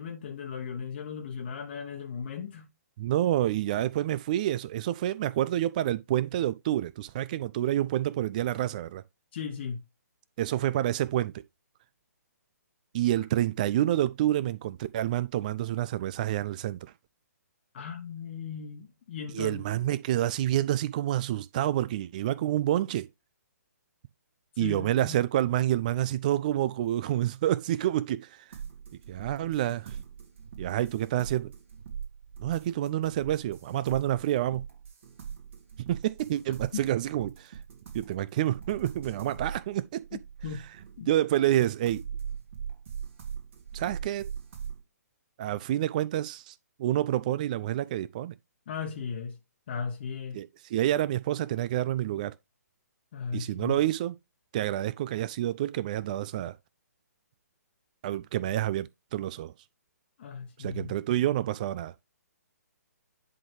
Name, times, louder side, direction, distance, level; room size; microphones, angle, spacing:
voice 1, 0.0-2.7 9.3-9.8 13.2-13.3 17.7-19.6 24.5-25.2 36.7-36.8 40.1-40.7 41.0-41.1 48.7-49.4 49.7-50.4 53.1-53.8 60.2-61.0, left 6 dB, 40° left, 1.1 m, -37 dB
voice 2, 3.0-9.0 10.4-11.3 12.9-16.9 19.3-23.1 24.6-28.5 29.1-30.0 30.6-31.5 32.4-34.7 35.8-37.6 37.9-40.1 41.1-42.0 43.7-44.3 45.4-48.3 50.3-52.3 53.3-54.1 54.5-56.6 58.0-59.5 60.6-61.9, right 13 dB, 30° right, 0.3 m, -28 dB
sound 1, 28.5-41.1 41.5-44.8, right 7 dB, 45° right, 2.6 m, -41 dB
11.0 x 3.9 x 3.2 m
figure-of-eight pair, 130°, 9 cm